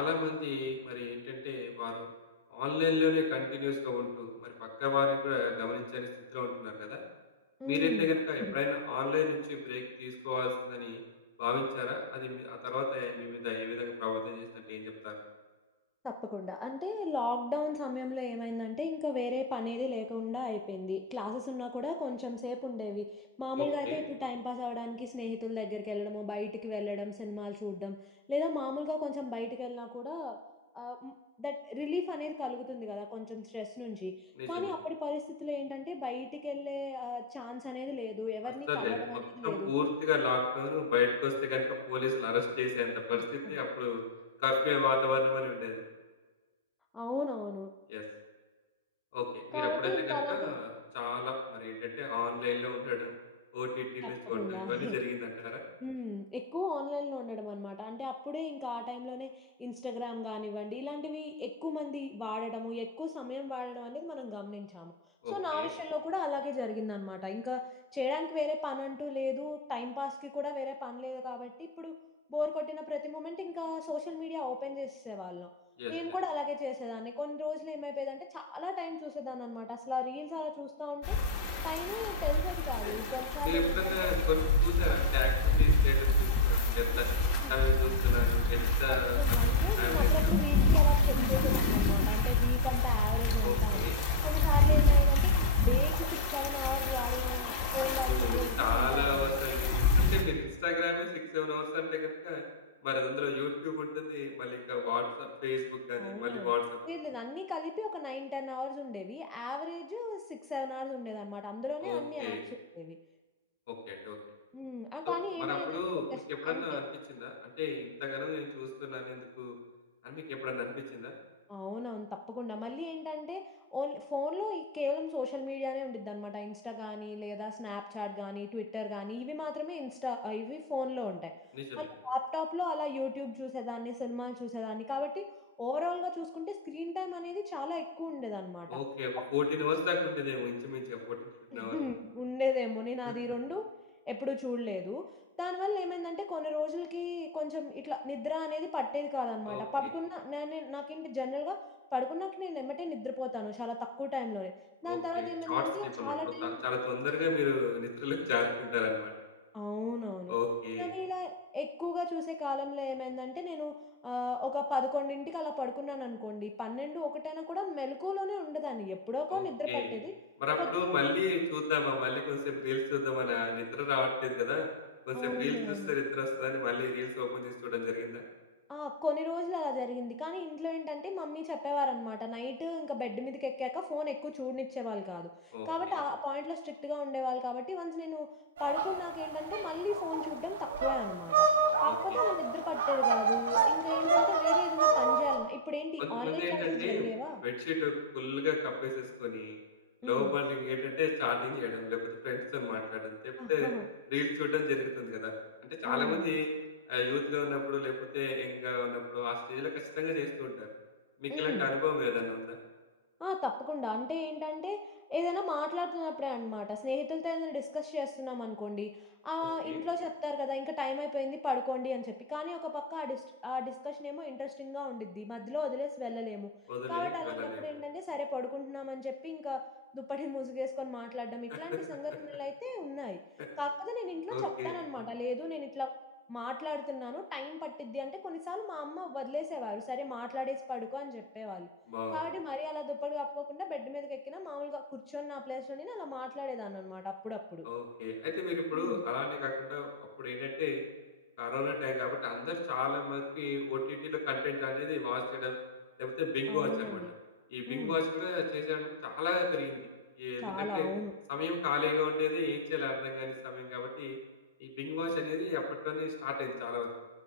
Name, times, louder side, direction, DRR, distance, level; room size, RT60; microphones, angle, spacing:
voice 1, 0.0-2.1 2.5-7.0 7.7-11.0 11.4-15.1 23.6-24.0 34.4-34.7 38.7-44.0 44.4-45.8 47.9-48.0 49.1-53.1 53.5-55.6 65.2-65.7 75.8-75.9 82.8-87.1 87.5-90.3 93.4-94.0 98.1-101.1 101.3-102.4 102.8-106.8 111.8-112.4 113.7-114.2 115.1-119.5 120.0-121.1 131.5-131.9 138.7-141.2 141.5-141.8 149.5-149.6 154.8-156.1 156.4-159.1 160.3-160.9 169.3-169.9 170.4-174.7 175.1-178.2 185.5-185.7 191.8-191.9 196.0-197.1 197.4-199.6 200.0-203.7 204.1-205.3 205.8-206.5 206.9-210.7 211.2-212.6 219.4-219.8 226.7-227.8 234.3-234.8 241.9-242.2 247.6-249.9 250.2-250.8 251.4-255.5 256.0-257.0 257.5-259.8 260.2-260.9 261.3-264.2 264.6-266.9, left 5 dB, 50° left, -1 dB, 3.7 m, -33 dB
voice 2, 7.6-8.1 8.4-8.6 16.0-28.0 28.3-30.4 30.7-34.1 34.5-39.7 43.1-43.2 46.9-47.7 49.5-50.5 54.0-55.0 55.8-64.9 65.3-67.6 67.9-72.0 72.3-75.5 75.9-81.2 81.6-84.1 87.4-87.5 88.9-93.9 94.2-95.3 95.6-99.4 106.0-106.5 106.9-112.4 112.7-113.0 114.5-115.8 116.1-116.8 121.5-123.4 123.7-131.3 131.8-135.2 135.6-138.8 141.5-143.7 144.1-145.1 145.4-151.6 151.9-154.5 154.8-156.6 159.5-160.3 160.8-163.7 164.0-170.1 170.6-171.0 175.1-175.9 178.7-188.3 188.6-191.5 191.8-197.4 200.0-200.3 203.4-203.8 205.8-206.3 211.3-211.7 213.2-214.8 215.1-226.5 226.9-229.6 229.9-233.2 233.6-235.9 236.3-241.7 242.1-247.7 248.7-249.0 256.5-257.1 257.7-258.0 260.4-261.1, left 3 dB, 5° left, 2 dB, 0.5 m, -37 dB
sound 1, 81.0-100.2, left 3 dB, 35° left, 1.7 m, -27 dB
sound 2, 188.6-195.4, right 4 dB, 75° right, 1.9 m, -28 dB
17.0 x 11.0 x 2.2 m, 1.3 s
hypercardioid pair, 155°, 0 cm